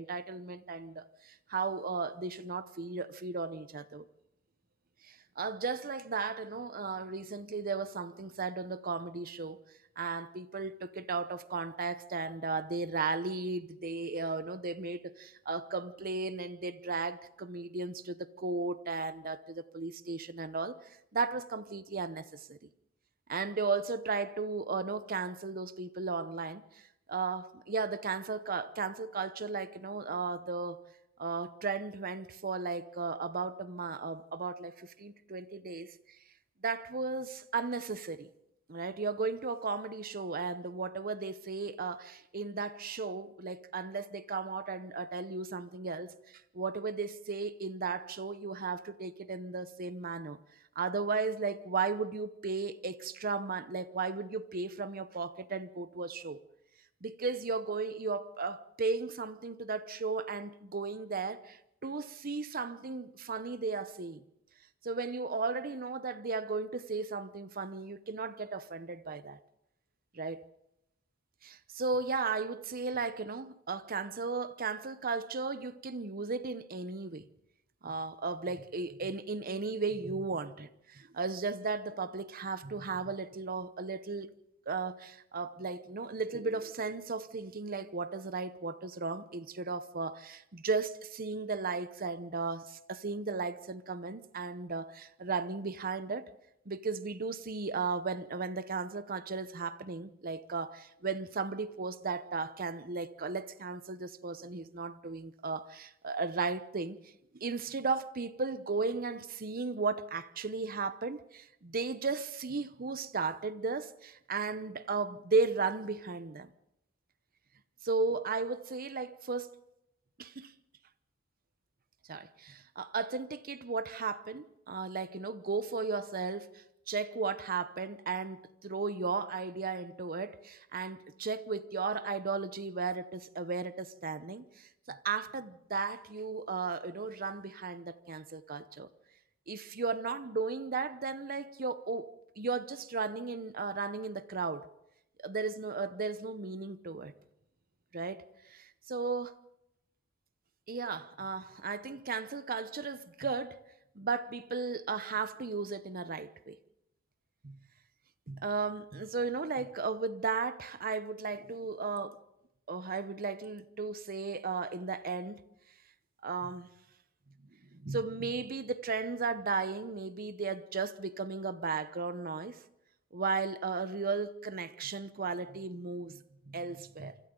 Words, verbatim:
entitlement, and how uh, they should not feed feed on each other. Uh, just like that, you know, uh, recently there was something said on the comedy show, and people took it out of context, and uh, they rallied. They, uh, you know, they made a complaint, and they dragged comedians to the court and uh, to the police station and all. That was completely unnecessary. And they also tried to, uh, you know, cancel those people online. Uh, yeah, the cancel cu- cancel culture, like, you know, uh, the uh, trend went for like uh, about a month, uh, about like fifteen to twenty days. That was unnecessary, right? You're going to a comedy show, and whatever they say uh, in that show, like, unless they come out and uh, tell you something else, whatever they say in that show, you have to take it in the same manner. Otherwise, like, why would you pay extra money? Like, why would you pay from your pocket and go to a show? Because you're going you're uh, paying something to that show and going there to see something funny they are saying. So when you already know that they are going to say something funny, you cannot get offended by that, right? So yeah, I would say, like, you know, a cancel cancel culture, you can use it in any way, uh, of like i- in in any way you want it. Uh, it's just that the public have to have a little of a little uh, uh, like, you know, a little bit of sense of thinking, like what is right, what is wrong, instead of uh, just seeing the likes and uh, s- seeing the likes and comments, and uh, running behind it. Because we do see, uh, when when the cancel culture is happening, like, uh, when somebody posts that, uh, can like uh, let's cancel this person, he's not doing uh, a right thing, instead of people going and seeing what actually happened, they just see who started this, and uh, they run behind them. So I would say, like, first, sorry, uh, authenticate what happened, uh, like, you know, go for yourself, check what happened, and throw your idea into it, and check with your ideology where it is, uh, where it is standing. So after that, you uh, you know, run behind that cancel culture. If you're not doing that, then, like, you're oh, you're just running in uh, running in the crowd. There is no uh, there is no meaning to it, right? So yeah, uh, I think cancel culture is good, but people uh, have to use it in a right way. Um, so, you know, like, uh, with that, I would like to, uh, uh, I would like to, to say, uh, in the end, um, so maybe the trends are dying, maybe they are just becoming a background noise, while a real connection quality moves elsewhere.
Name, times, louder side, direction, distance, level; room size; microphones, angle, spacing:
voice 1, 0.0-4.0 5.0-9.6 10.0-22.6 23.3-26.8 27.1-30.8 31.2-35.9 36.6-38.3 38.7-50.4 50.8-56.4 57.0-64.2 64.8-69.4 70.1-70.4 71.4-77.3 77.8-84.4 84.7-96.3 96.7-116.5 117.8-119.6 120.2-120.5 122.1-138.9 139.5-144.7 145.2-147.1 147.9-149.4 150.7-153.6 153.9-156.6 157.4-157.6 158.3-162.2 162.7-165.4 166.2-166.7 167.7-172.6 173.1-177.2, right 4 dB, 45° right, 0.9 m, -35 dB
27.5 x 25.0 x 3.9 m
head